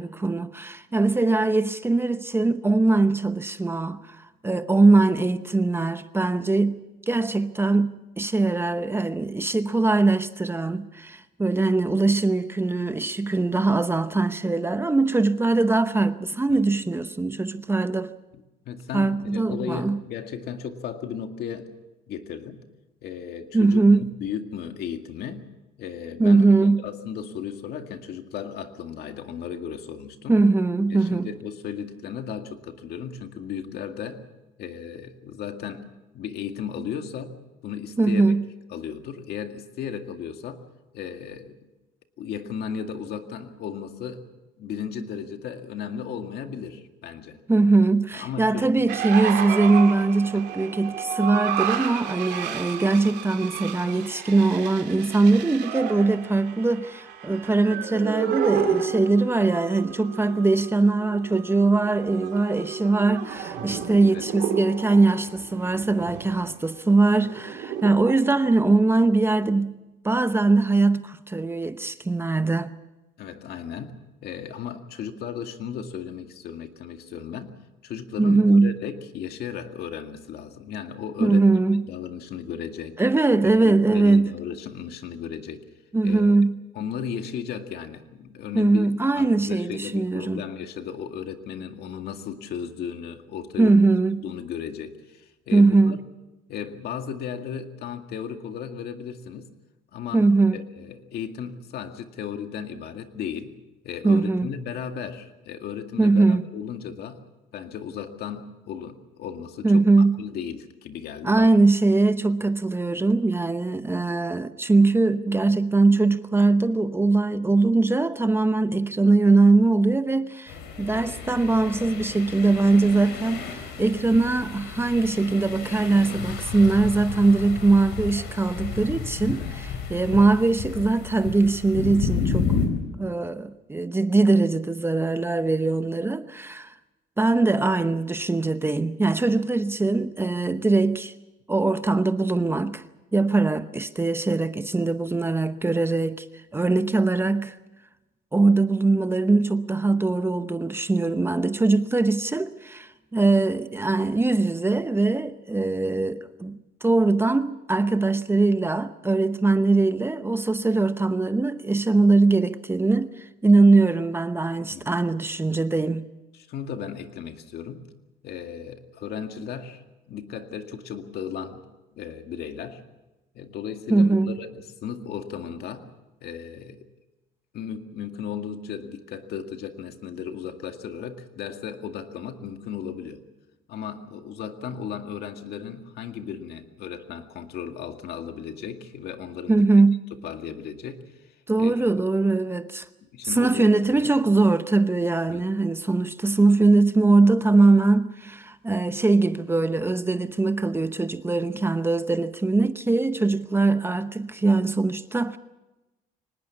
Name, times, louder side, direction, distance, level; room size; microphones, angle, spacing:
voice 1, 0.0-18.1 18.9-20.0 23.5-24.1 26.2-26.8 30.3-31.3 38.0-38.5 47.5-69.7 70.0-72.7 78.2-78.8 81.2-81.9 83.0-84.3 85.9-86.6 88.5-90.4 93.6-94.2 95.5-96.0 100.1-100.6 104.0-104.5 106.0-106.4 109.6-110.2 111.2-132.5 133.0-136.7 137.2-141.1 141.5-142.8 143.1-146.3 146.5-147.5 148.3-166.0 173.9-174.4 189.5-190.0 191.5-192.9 193.2-205.4, right 3 dB, 15° right, 0.8 m, -21 dB
voice 2, 18.7-21.7 22.1-22.6 23.0-25.5 25.8-30.3 30.9-34.2 34.6-35.9 36.1-37.3 37.6-38.2 38.7-40.6 40.9-41.5 42.2-47.4 48.1-48.8 50.3-50.5 64.1-64.3 73.2-73.9 74.2-77.6 77.8-81.4 81.9-83.0 83.4-85.7 86.0-86.4 86.7-88.9 89.1-93.8 94.2-96.0 96.5-99.5 99.9-100.2 100.5-103.6 103.8-107.2 107.5-111.5 129.3-129.5 164.7-164.9 166.3-167.8 168.2-171.6 171.9-172.8 173.3-175.9 176.2-176.8 177.5-183.2 183.7-189.7 190.2-192.0 193.0-194.1 195.3-195.4, left 8 dB, 70° left, 2.1 m, -35 dB
sound 1, 48.9-68.6, right 8 dB, 80° right, 2.7 m, -31 dB
sound 2, 120.5-132.7, left 6 dB, 85° left, 4.5 m, -32 dB
24.5 x 19.5 x 7.2 m
cardioid pair, 110°, 17 cm